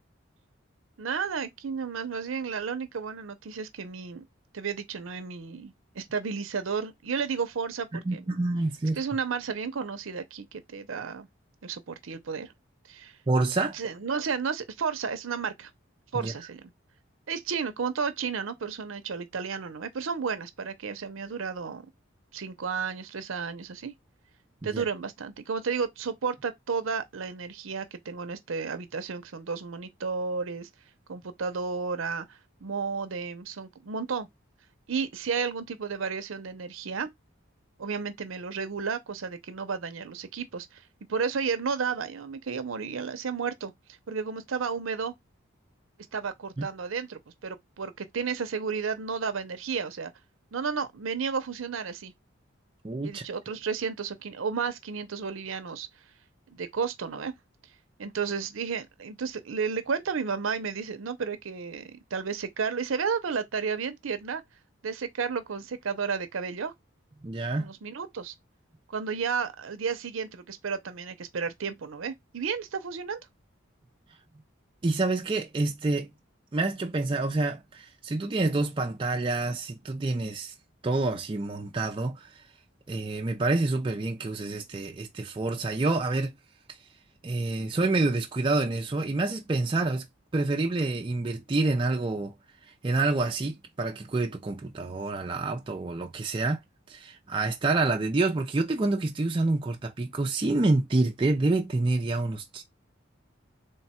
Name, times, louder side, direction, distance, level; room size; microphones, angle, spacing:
voice 1, 1.0-4.2 4.5-8.2 9.0-11.3 11.6-12.5 12.9-13.1 13.7-15.7 16.1-16.6 17.3-21.8 22.3-23.9 24.6-30.7 31.1-34.3 34.9-37.1 37.8-40.8 41.1-43.7 44.1-45.1 46.1-50.1 50.5-52.1 53.0-55.9 56.5-57.3 58.0-64.4 64.8-66.7 67.6-68.3 68.9-73.2, right 5 dB, 80° right, 0.6 m, -32 dB
voice 2, 7.9-9.0 13.3-13.8 16.1-16.3 24.6-24.8 46.6-46.7 52.8-53.2 67.2-67.7 74.8-76.1 76.5-80.5 80.8-82.3 82.9-86.3 87.2-90.0 90.3-92.3 92.8-96.6 96.9-102.6, right 2 dB, 25° right, 0.4 m, -27 dB
3.4 x 2.2 x 4.2 m
head